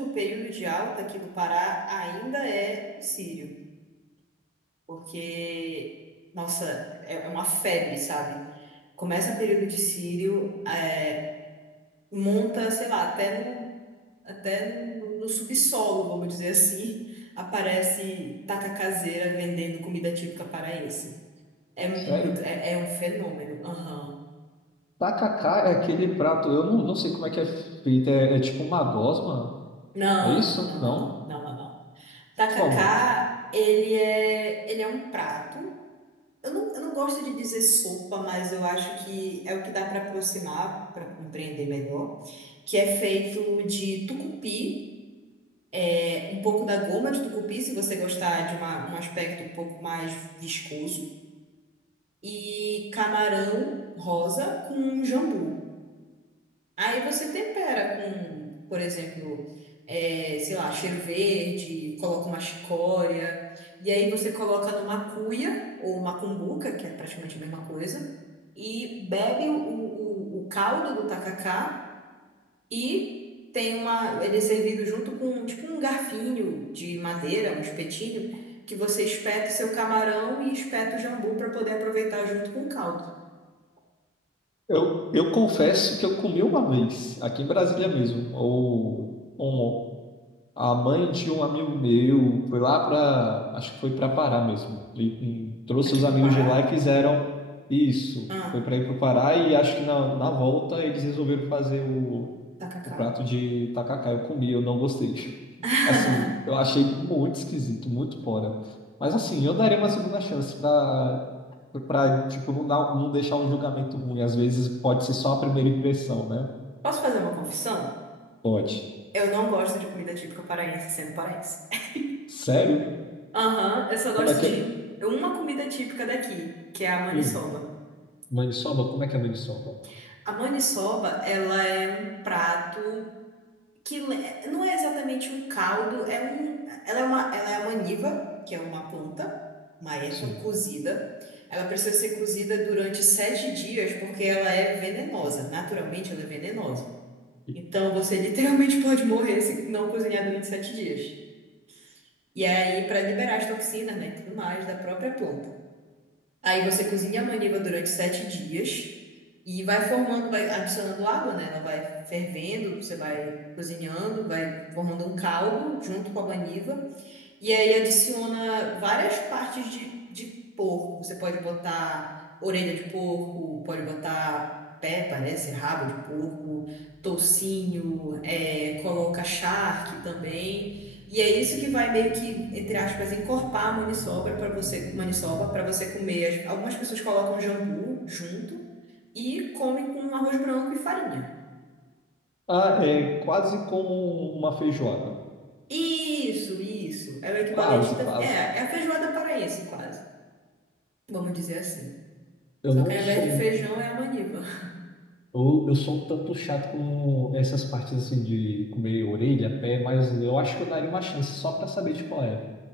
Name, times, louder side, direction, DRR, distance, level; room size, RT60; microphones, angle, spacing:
voice 1, 0.0-3.6 4.9-5.9 6.3-8.4 9.0-11.2 12.1-13.7 14.2-21.0 21.8-24.2 29.9-31.7 32.0-33.3 33.5-35.7 36.4-44.8 45.7-51.0 52.2-55.6 56.8-59.4 59.9-68.1 68.6-71.8 72.7-73.1 73.5-78.4 78.7-83.0 95.9-96.6 98.3-98.6 102.6-103.0 105.6-106.3 116.8-117.9 119.1-122.1 123.3-124.6 125.0-127.7 129.8-133.1 133.8-139.3 139.8-141.0 141.5-146.9 147.5-151.1 152.3-155.5 156.4-158.9 159.5-172.1 172.4-174.5 174.8-188.6 189.1-191.3 195.7-200.0 201.1-201.9 202.8-204.8, right 2 dB, 35° right, 2 dB, 1.3 m, -28 dB
voice 2, 22.0-22.3 25.0-29.5 30.2-31.1 32.6-32.9 84.7-89.1 89.4-89.8 90.6-97.2 97.7-98.3 98.5-102.3 103.0-105.3 105.9-108.5 109.0-111.2 111.7-116.5 118.4-118.8 122.4-122.8 124.2-124.5 127.1-127.3 128.3-129.7 140.1-140.3 147.5-147.6 192.5-195.1 197.5-198.3 202.6-203.4 205.3-212.4, left 1 dB, 25° left, 3 dB, 0.7 m, -24 dB
sound 1, 176.4-185.4, left 1 dB, 90° right, 1.3 m, -43 dB
13.5 x 8.0 x 3.2 m, 1.4 s
head